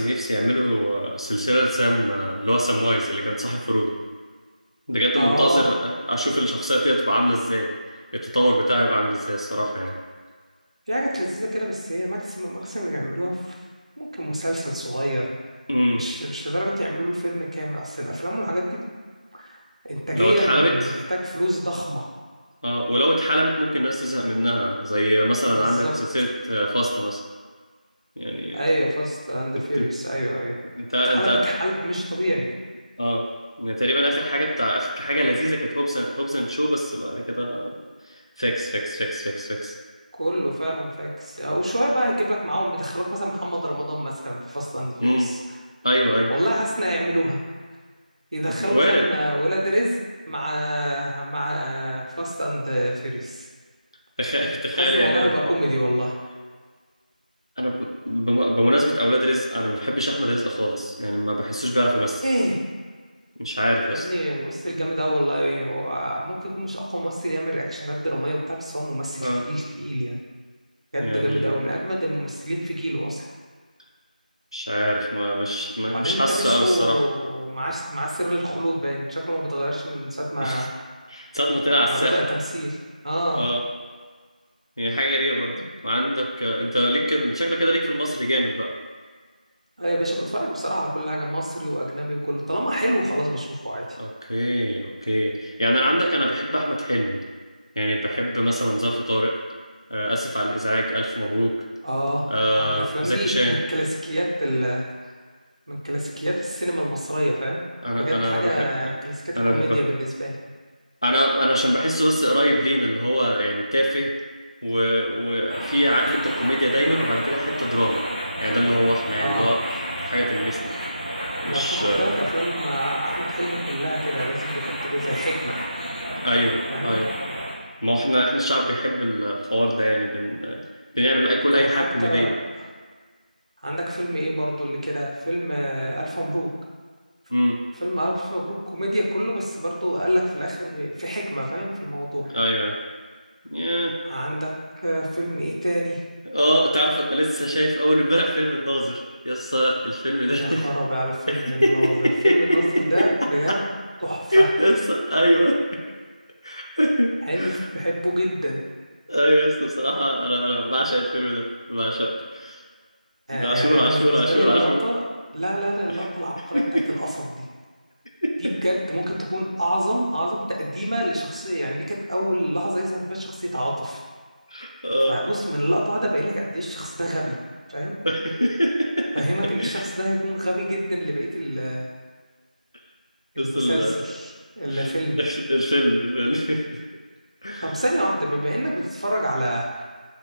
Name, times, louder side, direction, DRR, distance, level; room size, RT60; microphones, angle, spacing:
voice 1, 0.0-4.0 4.9-7.7 8.1-9.9 15.7-16.0 20.1-20.7 22.6-27.2 28.2-28.7 29.7-29.9 30.8-31.5 33.0-33.2 33.6-37.8 38.4-39.7 45.0-45.3 45.8-46.3 48.6-49.1 54.2-55.5 57.6-62.2 63.4-64.1 69.2-69.5 71.0-71.7 74.5-77.0 80.4-80.7 81.1-82.2 83.3-83.6 84.8-85.5 85.8-88.7 94.0-97.2 97.8-99.4 99.9-101.6 102.3-103.6 107.8-108.7 109.4-109.8 111.0-114.1 114.6-118.0 118.4-119.6 120.0-120.8 121.4-122.1 126.2-127.1 127.8-130.6 130.9-132.3 137.3-137.6 142.3-142.8 143.5-143.9 146.3-150.7 151.3-153.6 154.3-155.8 156.4-157.6 159.1-162.6 163.3-164.8 165.9-166.0 166.5-166.9 168.2-168.3 174.5-175.2 178.0-179.8 183.4-184.0 184.7-184.9 185.2-186.8 187.4-187.7, equal, 35° left, -1 dB, 0.3 m, -23 dB
voice 2, 5.2-5.6 10.9-13.6 14.0-15.3 15.9-18.8 19.3-19.5 19.9-22.1 25.6-25.9 28.5-30.6 31.1-32.5 40.2-45.4 46.3-47.4 48.3-49.9 50.3-53.4 54.7-56.2 62.2-62.6 63.9-70.2 70.9-73.3 75.9-80.7 81.9-82.8 83.0-83.4 85.5-85.6 89.8-94.0 101.8-102.3 102.5-105.1 105.7-107.7 108.0-110.4 119.2-119.5 121.4-125.6 126.7-127.0 131.5-132.6 133.6-136.5 137.8-142.3 144.0-144.5 144.8-146.0 150.3-153.7 154.0-154.5 157.3-158.6 163.3-165.0 165.3-166.6 166.9-167.4 168.4-174.0 175.1-177.3 177.7-178.0 179.1-181.9 183.3-185.2 187.6-189.8, equal, 45° right, -2 dB, 0.6 m, -26 dB
sound 1, 115.5-127.5, equal, 5° right, 0.9 m, -31 dB
6.1 x 2.8 x 2.3 m, 1.5 s
figure-of-eight pair, 175°, 5 cm